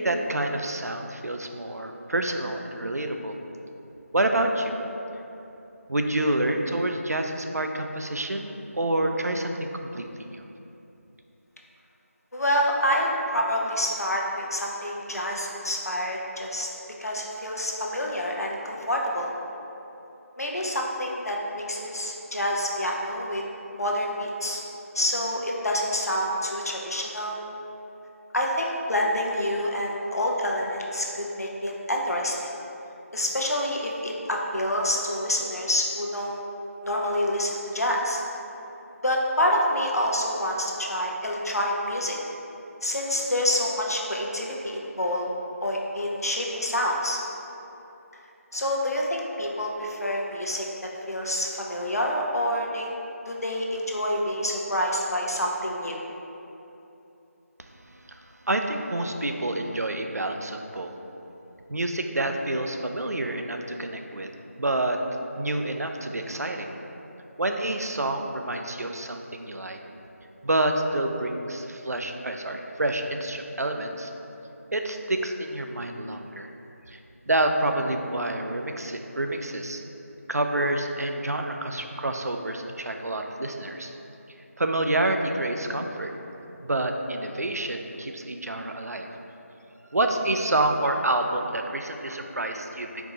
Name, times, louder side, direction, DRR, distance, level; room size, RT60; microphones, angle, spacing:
voice 1, 0.0-3.3 4.1-4.8 5.9-10.5 57.6-58.2 58.4-60.9 61.7-64.3 64.6-65.0 65.4-66.8 67.4-69.8 70.4-74.1 74.7-76.5 76.9-77.0 77.3-79.8 80.3-83.9 84.6-86.1 86.6-89.1 89.9-93.1, right 1 dB, 85° right, 4 dB, 0.4 m, -28 dB
voice 2, 12.3-16.7 17.0-19.3 20.4-23.4 23.8-24.6 24.9-27.4 28.3-32.5 33.1-36.4 36.8-38.2 39.0-42.2 42.8-45.3 45.6-47.2 48.5-50.7 51.1-52.9 53.3-56.0, equal, 80° left, -1 dB, 0.7 m, -27 dB
4.6 x 3.7 x 2.7 m, 3.0 s
figure-of-eight pair, 165°, 8 cm